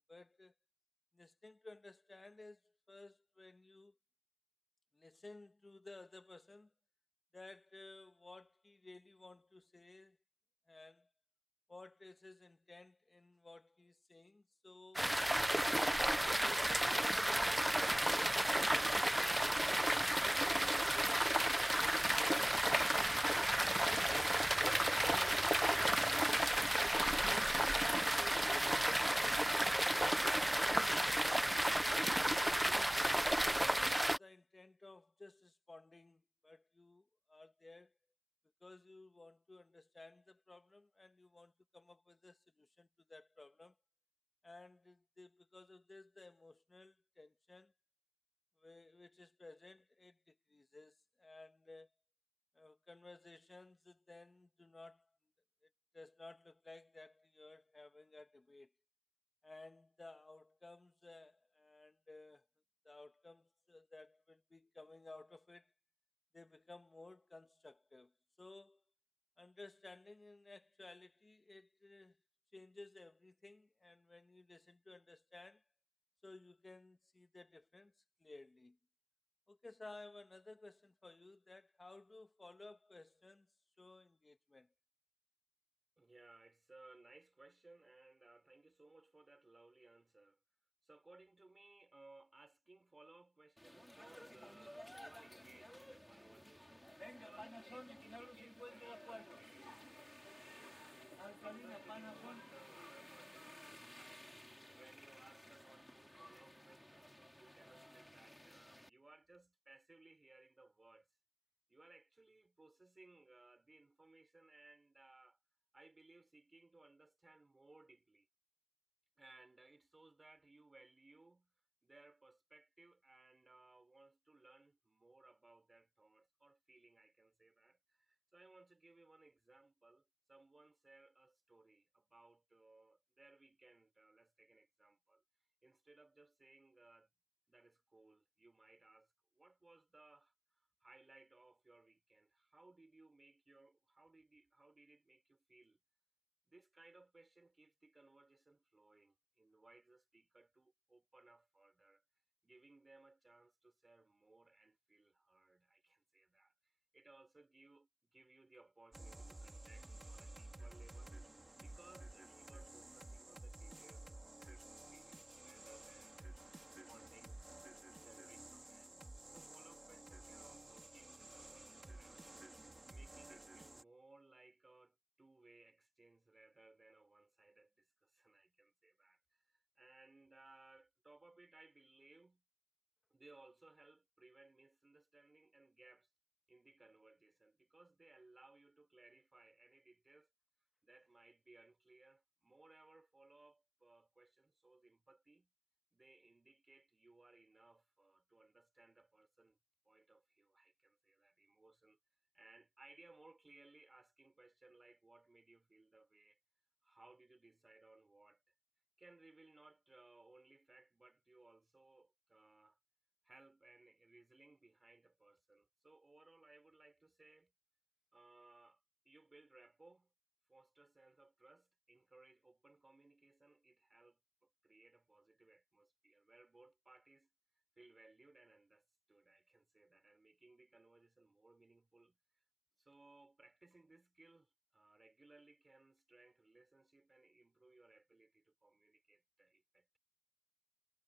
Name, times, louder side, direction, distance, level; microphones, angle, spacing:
voice 1, 0.1-0.5 1.1-4.0 4.9-6.7 7.3-10.2 10.7-11.1 11.7-15.1 15.7-17.2 17.5-18.5 19.0-20.1 20.6-22.5 24.8-26.7 27.0-27.4 28.0-30.4 30.8-31.5 32.0-37.9 38.6-43.7 44.4-47.7 48.6-51.9 52.5-55.1 55.6-58.7 59.4-62.5 62.8-65.7 66.3-68.1 68.4-68.8 69.4-72.2 72.5-75.6 76.2-77.9 78.2-78.8 79.5-83.5 83.8-84.7, left 2 dB, 65° left, 1.4 m, -57 dB
sound 1, 15.0-34.2, right 1 dB, 20° right, 0.4 m, -33 dB
voice 2, 86.0-90.4 90.8-101.0 101.4-104.2 104.7-111.1 111.7-115.4 115.7-118.3 119.2-121.5 121.8-135.2 135.6-137.1 137.5-145.8 146.4-152.0 152.4-161.2 161.6-167.4 168.0-172.3 172.9-182.4 183.1-186.1 186.5-190.3 190.8-195.5 195.9-199.6 199.9-202.0 202.3-206.4 206.8-208.5 209.0-212.8 213.2-217.5 218.1-220.1 220.5-227.3 227.8-232.2 232.8-240.0, right 2 dB, 70° right, 5.6 m, -65 dB
sound 2, 93.6-108.9, equal, 15° left, 3.9 m, -55 dB
sound 3, 158.9-173.8, right 2 dB, 50° right, 3.0 m, -54 dB
wide cardioid pair, 40°, 0 cm